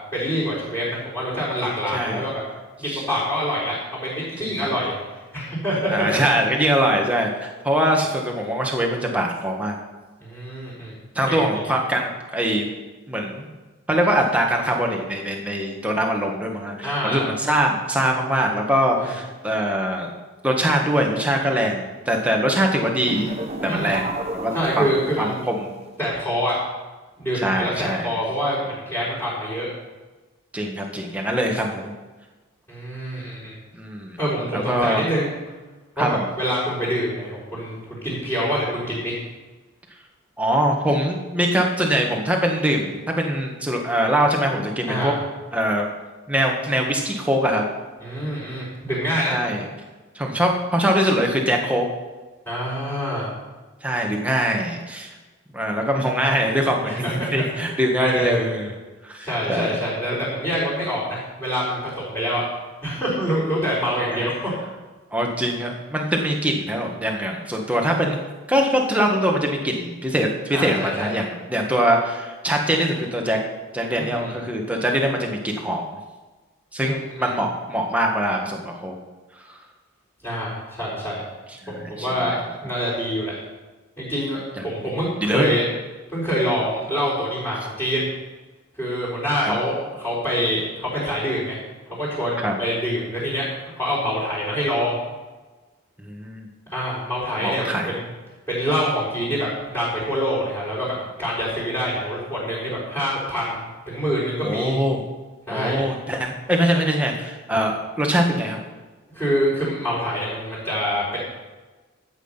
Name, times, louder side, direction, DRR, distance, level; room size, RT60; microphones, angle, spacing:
voice 1, 0.1-2.4 2.8-4.9 5.3-6.2 10.2-10.9 11.2-11.4 16.8-17.3 19.0-19.2 23.6-23.9 24.5-25.4 26.0-26.6 27.2-29.7 32.7-33.6 34.2-35.3 36.0-39.1 44.9-45.2 48.0-49.4 52.5-53.3 56.9-57.5 58.0-58.5 59.2-62.4 62.8-64.5 70.5-71.1 74.0-74.3 76.8-77.3 80.2-81.2 81.7-83.3 84.0-85.7 86.1-88.1 88.8-91.6 91.9-95.0 96.7-98.1 98.5-103.6 103.9-104.7 105.5-105.8 109.1-111.2, equal, 10° left, -11 dB, 4.5 m, -25 dB
voice 2, 1.9-2.2 2.9-3.0 4.4-4.7 5.9-9.7 11.1-12.7 13.1-13.5 13.9-20.1 20.4-23.3 23.6-24.9 25.2-25.7 27.3-28.1 30.5-31.9 33.8-34.2 34.5-35.0 36.0-36.2 40.4-45.1 45.5-45.9 46.3-47.6 49.3-49.6 50.1-51.9 53.8-55.1 55.5-57.1 57.3-58.7 59.0-59.8 64.1-64.2 65.1-68.2 68.5-73.4 73.7-75.8 76.7-78.9 79.5-79.6 81.6-82.2 84.6-84.7 85.2-85.5 89.4-89.5 92.4-92.6 96.0-96.5 97.4-97.9 104.4-105.0 105.5-108.6, equal, 5° right, 0 dB, 1.7 m, -23 dB
sound 1, 23.0-25.4, right 2 dB, 30° right, 1.3 m, -30 dB
13.0 x 8.7 x 5.8 m, 1.2 s
head